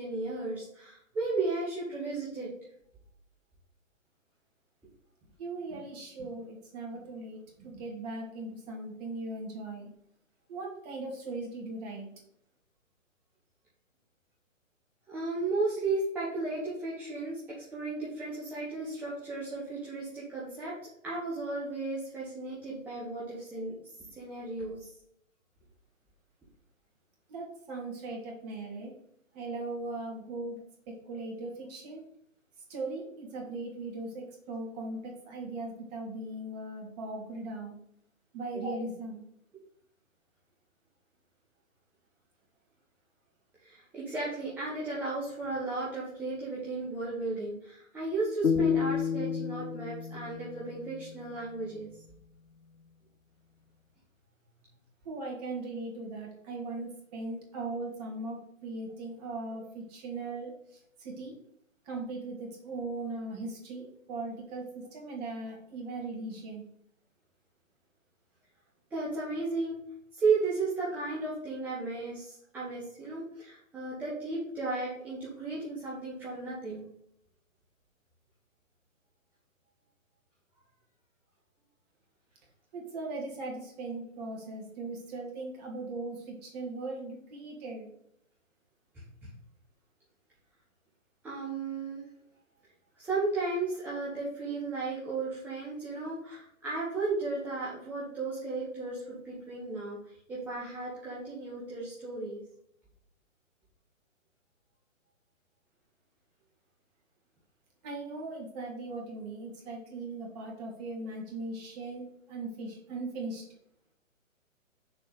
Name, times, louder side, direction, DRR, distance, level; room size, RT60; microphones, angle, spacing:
voice 1, 0.0-2.5 15.1-20.8 21.0-23.8 24.2-24.9 38.5-38.8 43.6-51.9 68.9-69.8 70.1-76.8 89.2-89.3 91.2-92.0 93.0-100.0 100.3-102.4, right 3 dB, 5° right, -8 dB, 0.7 m, -34 dB
voice 2, 5.4-9.9 10.5-12.1 27.3-28.9 29.3-30.6 30.9-32.0 32.7-37.8 38.3-39.2 55.0-61.3 61.8-66.6 82.7-87.9 107.8-113.4, right 2 dB, 30° right, 0 dB, 2.3 m, -39 dB
sound 1, 48.4-51.6, left 7 dB, 80° left, 0.8 m, -31 dB
6.5 x 3.9 x 6.3 m, 0.72 s
figure-of-eight pair, 135°, 40 cm